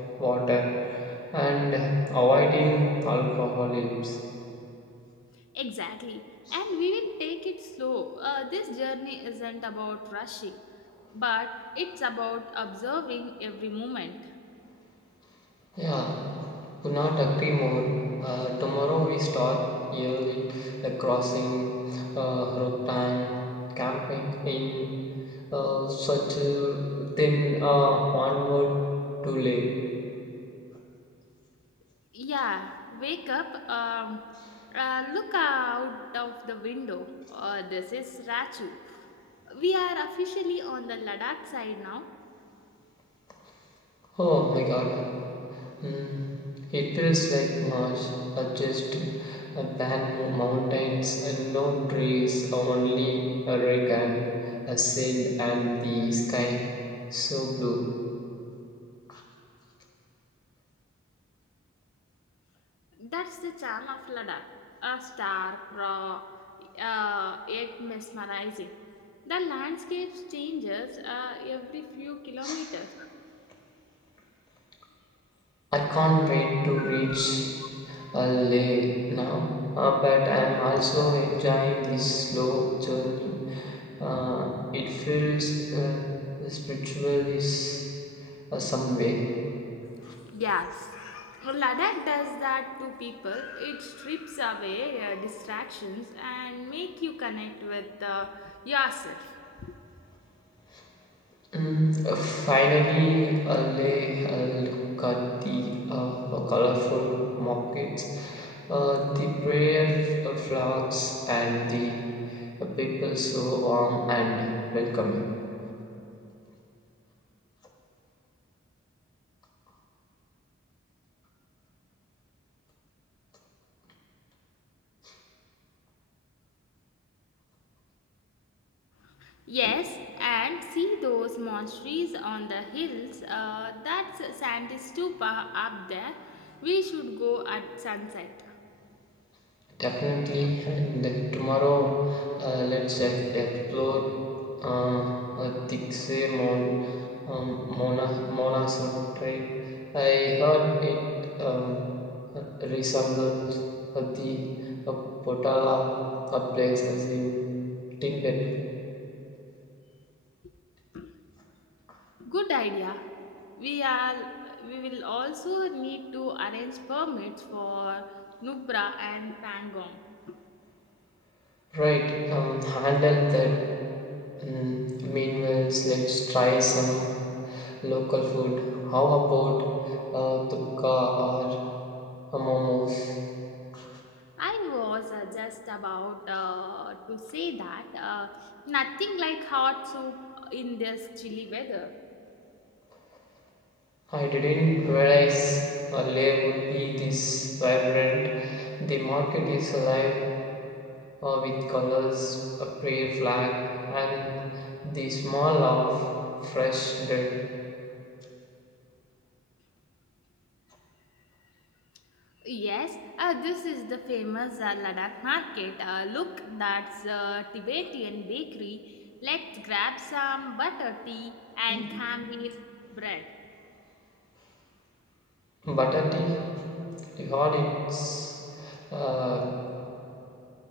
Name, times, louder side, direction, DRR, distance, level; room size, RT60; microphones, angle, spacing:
voice 1, 0.0-4.2 15.7-16.5 16.8-17.9 18.2-23.4 23.8-24.9 25.3-28.8 29.2-29.7 44.1-45.0 45.5-46.2 46.7-56.6 57.1-57.8 59.1-59.2 72.4-72.6 75.7-77.5 77.9-86.1 86.4-87.8 88.2-89.2 90.0-90.1 100.7-100.8 101.5-115.2 125.0-125.1 139.8-144.1 144.6-151.0 151.4-151.8 152.3-153.6 153.9-155.0 155.3-156.0 156.3-157.4 158.0-158.5 171.7-173.6 174.4-177.1 177.4-181.6 182.3-183.2 183.7-183.9 194.1-200.4 201.2-203.6 203.9-206.1 206.4-207.3 221.7-221.8 225.6-226.4 227.2-229.5, left 1 dB, 20° left, 0 dB, 1.2 m, -26 dB
voice 2, 5.5-6.2 6.5-10.6 11.1-14.2 32.1-34.2 34.7-38.8 39.5-42.1 63.0-64.5 64.8-66.3 66.7-68.7 69.3-73.1 76.8-77.4 77.9-78.2 90.1-99.3 99.6-99.8 129.2-138.5 140.4-140.5 160.9-161.1 162.2-163.0 163.6-168.1 168.4-170.0 170.3-170.4 184.4-188.4 188.7-192.0 212.4-218.9 219.2-222.6 222.9-223.3, left 5 dB, 85° left, 12 dB, 0.5 m, -32 dB
14.0 x 5.4 x 9.1 m, 2.8 s
head